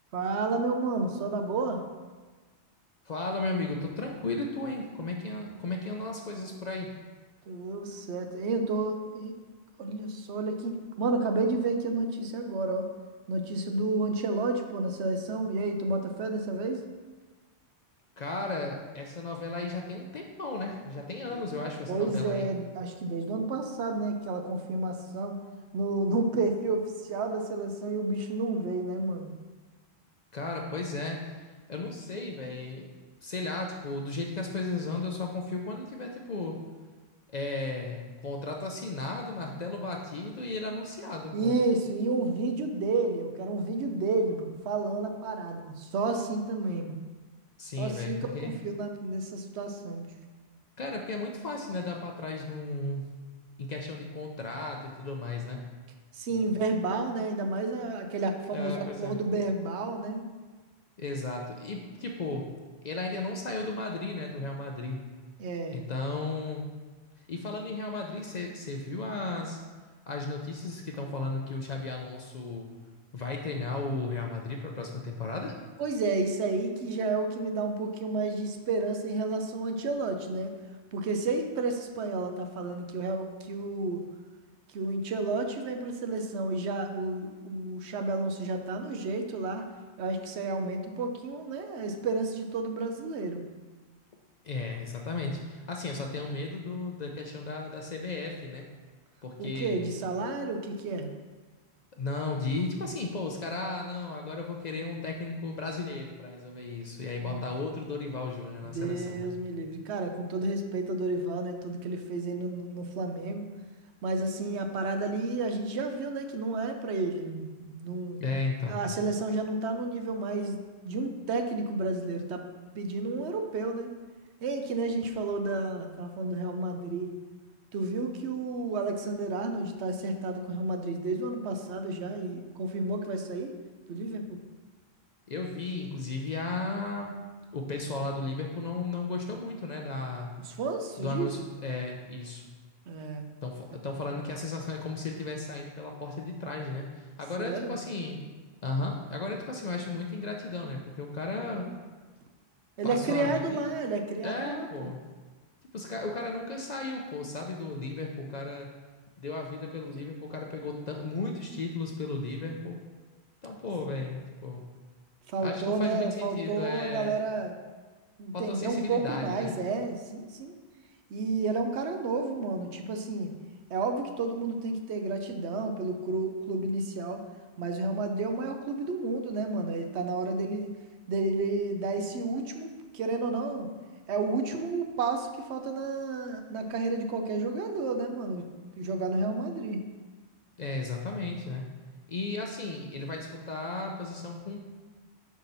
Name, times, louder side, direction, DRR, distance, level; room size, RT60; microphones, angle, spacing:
voice 1, 0.1-1.8 7.5-9.3 9.8-12.9 13.3-16.8 21.3-21.4 21.9-25.4 25.7-29.3 41.3-47.0 47.8-50.1 56.1-60.3 65.4-65.9 75.8-80.5 80.9-84.0 84.7-89.6 90.0-93.4 99.4-101.1 107.2-107.4 108.6-113.5 114.0-118.2 118.7-122.4 122.7-123.9 124.4-127.1 127.7-133.5 133.9-134.4 140.4-141.3 142.9-143.3 147.4-147.8 152.8-154.9 165.3-167.5 168.2-170.5 171.1-173.3 173.7-177.2 177.6-180.7 181.1-183.7 184.1-188.4 188.8-189.8, right 3 dB, 80° right, 5 dB, 0.9 m, -31 dB
voice 2, 3.1-6.9 18.2-22.5 30.3-32.9 33.2-36.6 37.3-41.6 47.6-48.5 50.8-53.0 53.6-55.6 56.3-56.5 58.5-59.2 61.0-62.5 62.8-65.0 65.7-66.6 67.3-69.6 70.1-72.7 73.1-75.6 94.4-98.7 99.2-99.8 101.9-109.3 118.2-118.8 135.3-137.2 137.5-140.3 141.0-142.4 143.4-148.2 148.6-151.7 152.8-153.6 154.2-155.0 155.7-158.7 159.2-162.8 163.4-164.6 165.4-167.1 168.3-169.5 190.6-191.6 192.1-194.6, left 3 dB, 50° left, 1 dB, 0.6 m, -35 dB
5.6 x 4.9 x 4.0 m, 1.3 s
omnidirectional pair, 1.1 m